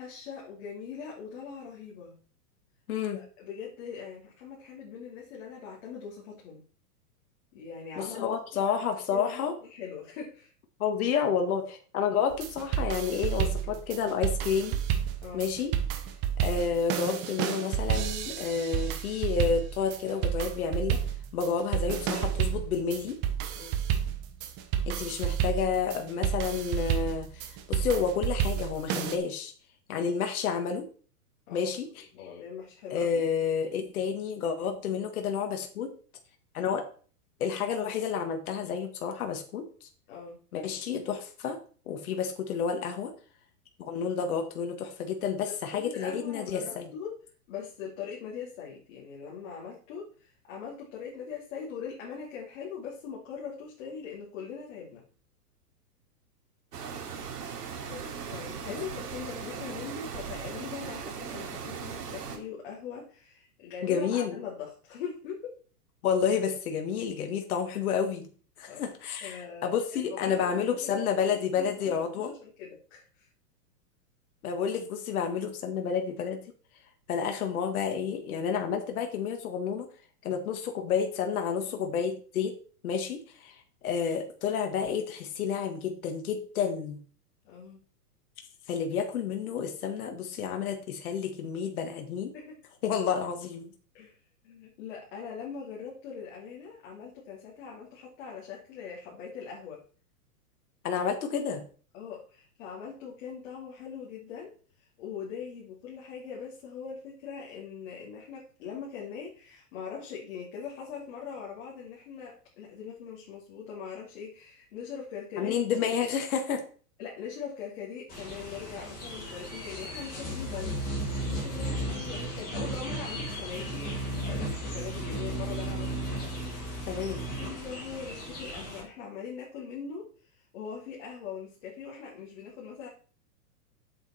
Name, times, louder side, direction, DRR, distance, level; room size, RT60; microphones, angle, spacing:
voice 1, 0.0-2.2 3.1-6.6 7.5-8.3 8.7-9.4 9.7-10.5 15.2-15.5 23.5-23.8 31.5-31.7 32.1-33.2 40.1-40.4 45.5-47.2 47.5-55.0 57.9-65.6 68.7-68.9 69.2-73.3 87.4-87.8 92.3-92.6 93.9-94.2 94.4-99.8 101.9-104.5 104.8-115.6 117.0-126.8 127.3-132.9, left 6 dB, 45° left, -5 dB, 2.9 m, -41 dB
voice 2, 2.9-3.2 8.0-9.5 10.8-14.8 15.3-15.7 16.4-21.0 21.3-23.2 24.9-29.5 29.9-30.9 31.5-31.9 32.9-35.9 36.5-36.8 37.4-39.9 40.5-41.6 41.9-43.1 43.8-46.9 63.8-64.4 66.0-68.3 68.6-72.3 74.4-76.4 77.1-79.9 80.2-82.5 82.8-83.6 83.8-87.0 88.7-92.3 92.8-93.7 100.8-101.6 115.4-116.6 126.9-127.3, left 7 dB, 65° left, 4 dB, 1.9 m, -30 dB
sound 1, 12.3-29.2, right 9 dB, 25° right, 0.9 m, -30 dB
sound 2, 56.7-62.4, right 6 dB, 85° right, 2.6 m, -38 dB
sound 3, 118.1-128.8, right 1 dB, 20° left, 4.3 m, -35 dB
7.8 x 7.7 x 4.4 m, 0.41 s
hypercardioid pair, 155°, 46 cm